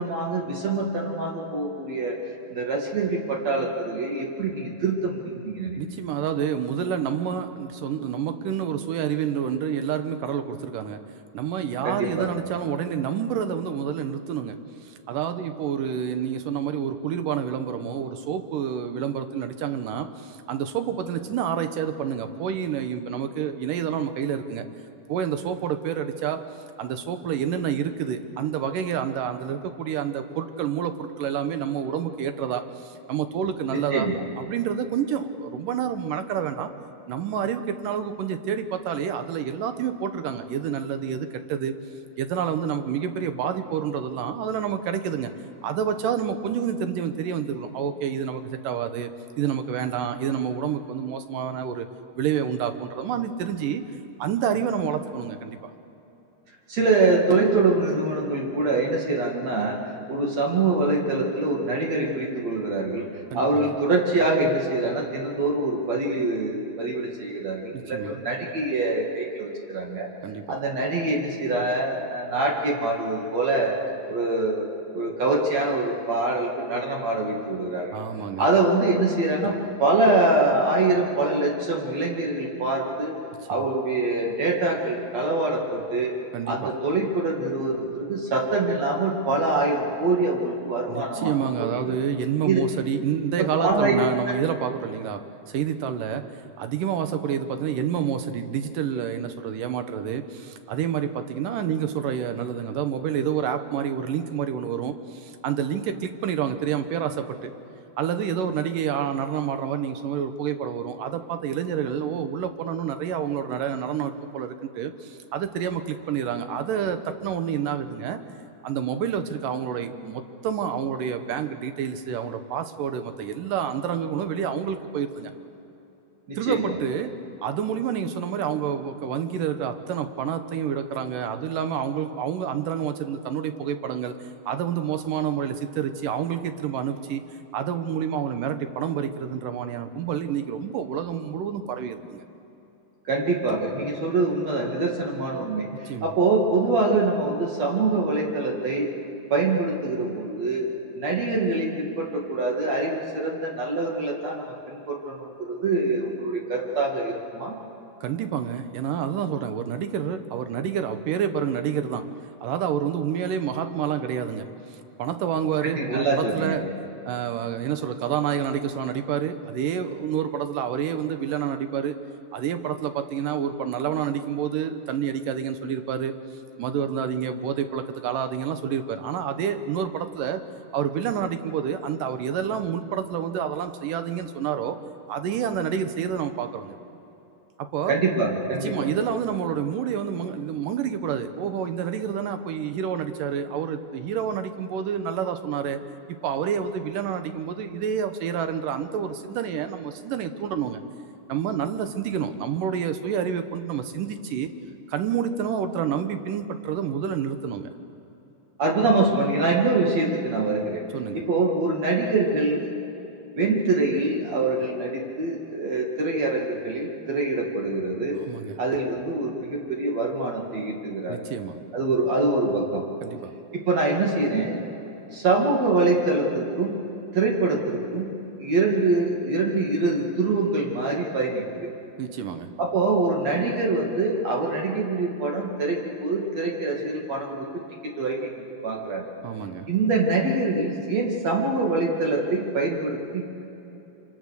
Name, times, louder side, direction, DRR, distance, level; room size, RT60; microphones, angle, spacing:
voice 1, 0.0-2.2 2.5-5.8 11.8-12.3 33.7-34.2 56.7-59.8 60.1-63.1 63.3-70.1 70.5-73.8 74.1-74.7 74.9-77.9 78.4-83.1 83.5-86.1 86.5-92.0 92.4-92.6 93.4-94.0 94.3-94.4 126.3-126.8 143.1-145.7 146.0-148.9 149.3-150.7 151.0-157.6 165.6-166.6 187.9-189.0 208.6-210.8 211.3-212.7 213.3-218.2 218.6-221.2 221.7-222.9 223.5-224.6 225.1-226.8 227.1-228.1 228.4-231.7 232.6-237.5 237.8-239.1 239.7-243.2, right 3 dB, 55° right, -1 dB, 3.3 m, -24 dB
voice 2, 5.8-11.0 11.3-24.7 25.1-34.1 34.4-36.7 37.1-41.8 42.2-45.3 45.6-51.9 52.2-53.9 54.2-55.7 63.3-63.7 67.7-68.2 70.2-70.6 77.9-78.5 86.3-86.8 90.9-107.5 108.0-118.2 118.6-125.3 126.4-134.2 134.5-137.2 137.5-142.2 145.9-146.1 158.0-164.6 165.0-172.0 172.3-176.2 176.6-180.4 180.7-186.7 187.6-188.0 188.6-195.8 196.1-200.8 201.3-204.5 204.9-207.7 210.9-211.3 218.2-218.6 221.1-221.7 223.0-223.4 232.0-232.6 239.2-239.7, right 8 dB, 80° right, 9 dB, 2.7 m, -28 dB
26.5 x 25.0 x 6.6 m, 3.0 s
omnidirectional pair, 3.8 m